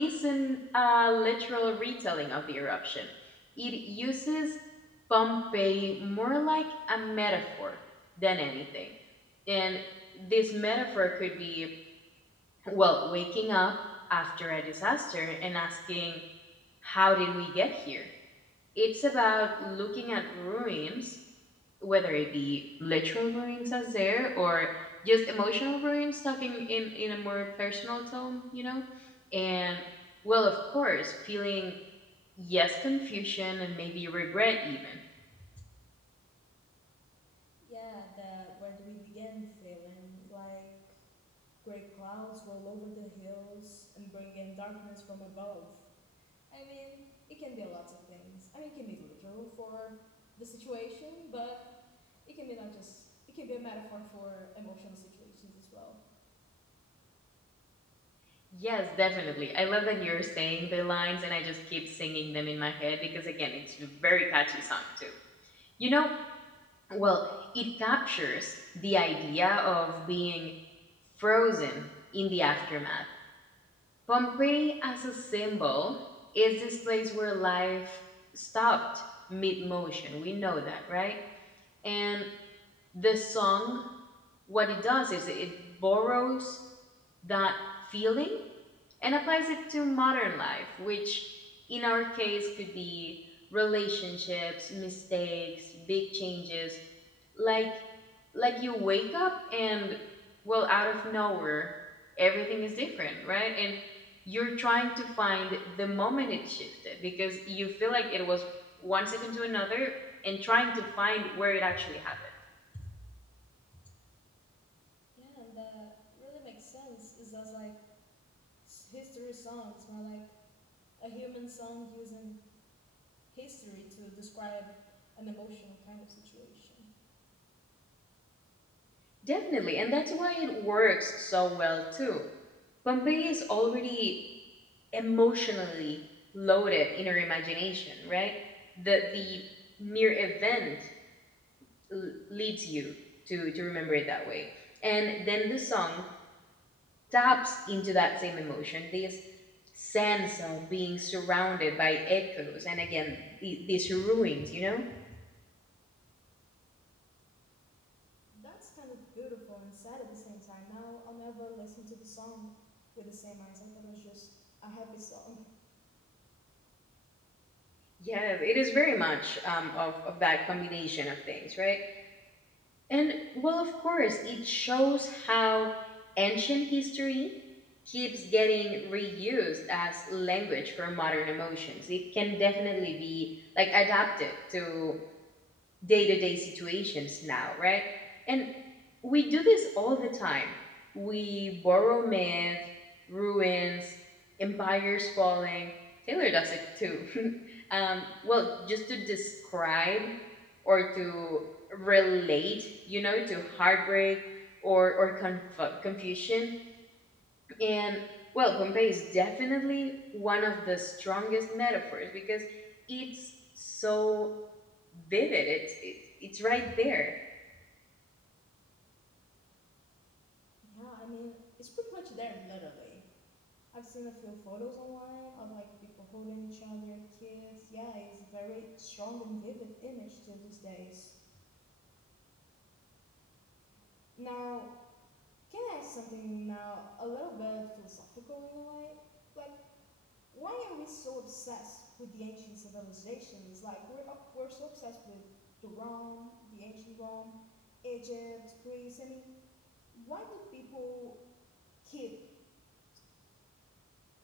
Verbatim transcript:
isn't a literal retelling of the eruption. It uses Pompeii more like a metaphor than anything. And this metaphor could be, well, waking up after a disaster and asking, how did we get here? It's about looking at ruins, whether it be literal ruins as there, or just emotional ruins, talking in, in a more personal tone, you know? And, well, of course, feeling, yes, confusion and maybe regret even. Yeah, that where do we begin feeling like great clouds roll over the hills and bring in darkness from above. I mean, it can be lots of things. I mean, it can be literal for the situation, but it can be not just, it can be a metaphor for emotional situations as well. Yes, definitely. I love that you're saying the lines and I just keep singing them in my head because, again, it's a very catchy song too. You know, well, it captures the idea of being frozen in the aftermath. Pompeii as a symbol is this place where life stopped mid-motion. We know that, right? And the song, what it does is it borrows that feeling and applies it to modern life, which in our case could be relationships, mistakes, big changes. Like, like you wake up and, well, out of nowhere, everything is different, right? And you're trying to find the moment it shifted because you feel like it was one second to another and trying to find where it actually happened. Yeah, and that really makes sense. It's just like history songs, more like a human song using history to describe an emotional kind of situation. Definitely, and that's why it works so well too. Pompeii is already emotionally loaded in our imagination, right? The the mere event l- leads you to, to remember it that way. And then the song taps into that same emotion, this sense of being surrounded by echoes, and again, the- these ruins, you know? That's kind of beautiful and sad at the same time. Now I'll never listen to the song with the same eyes. I thought it was just a happy song. Yeah, it is very much um, of, of that combination of things, right? And well, of course, it shows how ancient history keeps getting reused as language for modern emotions. It can definitely be like adapted to day-to-day situations now, right? And we do this all the time. We borrow myth, ruins, empires falling. Taylor does it too. um, well, just to describe or to relate, you know, to heartbreak or, or conf- confusion. And well, Pompeii is definitely one of the strongest metaphors because it's so vivid. It's, it's, it's right there. Yeah, I mean, it's pretty much there literally. I've seen a few photos online of like people holding each other, kids. Yeah, it's a very strong and vivid image to these days. Now, can I ask something now a little bit philosophical in a way? Like, why are we so obsessed with the ancient civilizations? Like, we're, up- we're so obsessed with the Rome, the ancient Rome, Egypt, Greece. I mean, why do people keep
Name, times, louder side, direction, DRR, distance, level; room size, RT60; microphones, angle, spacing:
voice 1, 0.0-3.1 3.6-4.5 5.1-7.8 8.2-8.9 9.5-9.8 10.1-11.7 12.6-13.7 14.1-16.2 16.8-18.1 18.8-21.2 21.8-24.7 25.0-28.8 29.3-29.8 30.2-31.8 32.4-35.0 58.5-65.1 65.8-66.1 66.9-67.3 67.5-70.5 71.2-73.0 74.1-76.0 76.3-78.0 78.3-78.9 79.3-81.1 81.8-82.3 82.9-83.8 84.5-86.6 87.2-87.6 87.9-88.4 89.0-91.2 91.7-93.1 93.5-96.8 97.4-97.7 98.3-100.0 100.4-101.7 102.2-103.7 104.3-108.4 108.8-109.9 110.2-112.3 129.2-132.3 132.8-134.1 134.9-136.0 136.3-138.3 138.8-139.4 139.8-140.9 141.9-142.9 143.3-144.5 144.8-146.1 147.1-149.1 149.8-154.9 168.0-171.8 172.9-175.7 176.2-177.3 177.9-183.3 183.6-184.9 185.8-187.8 188.3-188.5 189.0-190.5 190.9-192.6 193.1-193.9 194.4-195.7 196.1-200.1 200.6-201.4 201.7-204.2 204.6-206.5 207.6-208.0 208.3-212.4 212.9-213.3 213.6-214.3 214.9-215.9 216.2-217.1, left 1 dB, 5° left, -2 dB, 1.0 m, -30 dB
voice 2, 37.6-40.7 41.6-45.7 46.5-47.0 47.3-50.0 50.4-51.7 52.3-53.1 53.3-56.0 115.2-117.7 118.7-120.2 121.0-122.4 123.3-124.7 125.2-126.9 158.3-162.5 162.9-164.3 164.6-165.4 220.7-223.0 223.7-231.1 234.2-234.7 235.5-239.0 239.3-239.6 240.3-245.2 245.6-247.3 247.8-249.3 249.9-251.1 251.8-252.1, left 1 dB, 30° left, -1 dB, 1.4 m, -46 dB
16.0 x 6.3 x 4.0 m, 1.2 s
head